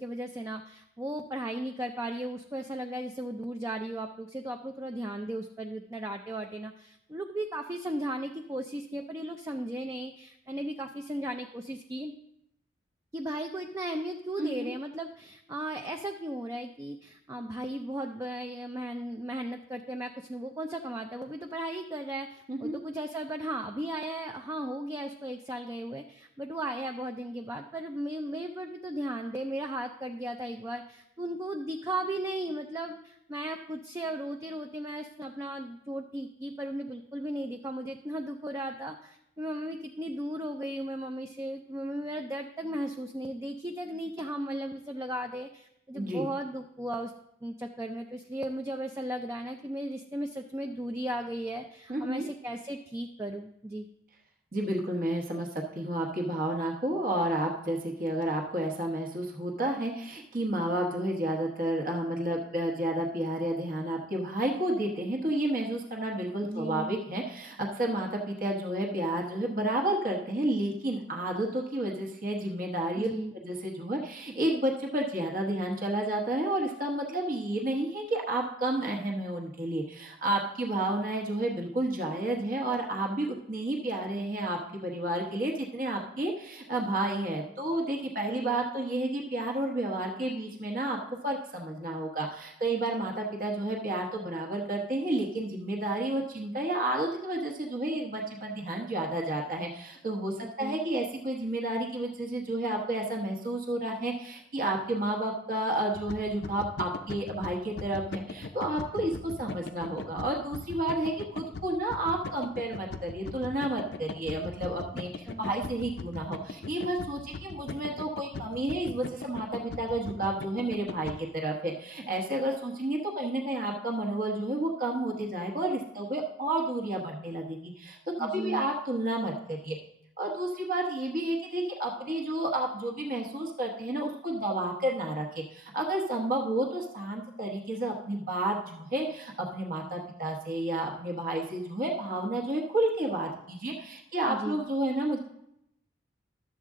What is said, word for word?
की वजह से ना वो पढ़ाई नहीं कर पा रही है, उसको ऐसा लग रहा है जैसे वो दूर जा रही हो आप लोग से, तो आप लोग थोड़ा ध्यान दें उस पर भी, उतना डाँटे-वाटे ना। उन लोग भी काफ़ी समझाने की कोशिश की पर ये लोग समझे नहीं। मैंने भी काफ़ी समझाने की कोशिश की कि भाई को इतना अहमियत क्यों दे रहे हैं, मतलब अ, ऐसा क्यों हो रहा है कि अ, भाई बहुत ब य मेहन मेहनत करते हैं, मैं कुछ नहीं, वो कौन-सा कमाता है, वो भी तो पढ़ाई ही कर रहा है, हुँ, वो तो हुँ। कुछ ऐसा बट हाँ, अभी आया है, हाँ, हो गया है उसको एक साल गए हुए, बट वो आया है बहुत दिन के बाद। पर मे मेरे पर भी तो ध्यान दे, मेरा हाथ कट गया था एक बार, तो उनको दिखा भी नहीं, मतलब मैं खुद से अब रोते-रोते मैं स अपना चोट ठीक की, पर उन्हें बिल्कुल भी नहीं दिखा। मुझे इतना दुःख हो रहा था कि मैं मम्मी कितनी दूर हो गई हूँ मैं मम्मी से, कि मम्मी मेरा दर्द तक महसूस नहीं, देखी तक नहीं कि हाँ, मलहम ये सब लगा दें। मुझे जी। बहुत दुःख हुआ उस चक्कर में, तो इसलिए मुझे अब ऐसा लग रहा है ना कि मेरे रिश्ते में सच में दूरी आ गई है। हुँ, अब मैं इसे हुँ। कैसे ठीक करूँ? जी। जी, बिल्कुल, मैं समझ सकती हूँ आपकी भावना को और आप जैसे कि अगर आपको ऐसा महसूस होता है कि माँ-बाप जो है ज़्यादातर अ, मतलब अ, ज़्यादा प्यार या ध्यान आपके भाई को देते हैं, तो ये महसूस करना बिल्कुल जी। स्वाभाविक है। अक्सर माता-पिता जो है प्यार जो है बराबर करते हैं, लेकिन आदतों की वज़ह से या ज़िम्मेदारियों जी। की वज़ह से जो है एक बच्चे पर ज़्यादा ध्यान चला जाता है और इसका मतलब ये नहीं है कि आप कम अहम हैं उनके लिए। आपकी भावनाएँ जो है बिल्कुल जायज़ है और आप भी उतने ही प्यारे हैं आपके परिवार के लिए जितने आपके अ, भाई हैं। तो देखिए पहली बात तो ये है कि प्यार और व्यवहार के बीच में ना आपको फ़र्क समझना होगा। कई बार माता-पिता जो है प्यार तो बराबर करते हैं लेकिन ज़िम्मेदारी और चिंता या आदत की वज़ह से जो है एक बच्चे पर ध्यान ज़्यादा जाता है। तो हो सकता है जी। कि ऐसी कोई ज़िम्मेदारी की वज़ह से जो है आपको ऐसा महसूस हो रहा है कि आपके माँ-बाप का अ, जो है झुकाव आपके भाई की तरफ है। तो आपको इसको समझना होगा और दूसरी बात है कि खुद को ना आप कंपेयर मत करिए, तुलना मत करिए मतलब अपने अच्छा। भाई से ही क्यों ना हो। ये मत सोचिए कि मुझ में तो कोई कमी है इस वज़ह से माता-पिता का झुकाव जो है मेरे भाई की तरफ है। ऐसे अगर सोचेंगे तो कहीं न कहीं आपका मनोबल जो है वो कम होते जाएगा और रिश्तों पे और दूरियाँ बढ़ने लगेगी। तो कभी भी जी। आप तुलना मत करिए। और दूसरी बात ये भी है कि देखिए अपने जो आप जो भी महसूस करते हैं ना उसको दबा कर ना रखें। अगर संभव हो तो शांत तरीके से अपनी बात जो है अपने माता-पिता से या अपने भाई से जो है भावना जो है खुल के बात कीजिए कि आप जी। लोग जो है ना मुझ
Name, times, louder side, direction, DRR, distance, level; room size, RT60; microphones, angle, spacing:
voice 1, 0.0-12.1 13.1-47.1 47.4-53.9 66.4-66.9 73.0-73.4 88.3-88.7 100.4-100.8 115.3-115.5 128.2-128.6 144.3-144.6, right 1 dB, 15° right, 3 dB, 0.4 m, -36 dB
voice 2, 14.4-14.7 22.5-22.8 45.9-46.3 51.9-52.3 54.5-73.1 73.4-129.8 130.2-145.2, right 1 dB, 45° right, 0 dB, 1.1 m, -31 dB
sound 1, 105.9-121.2, left 4 dB, 60° left, 0.5 m, -39 dB
12.0 x 7.4 x 3.6 m, 0.79 s
head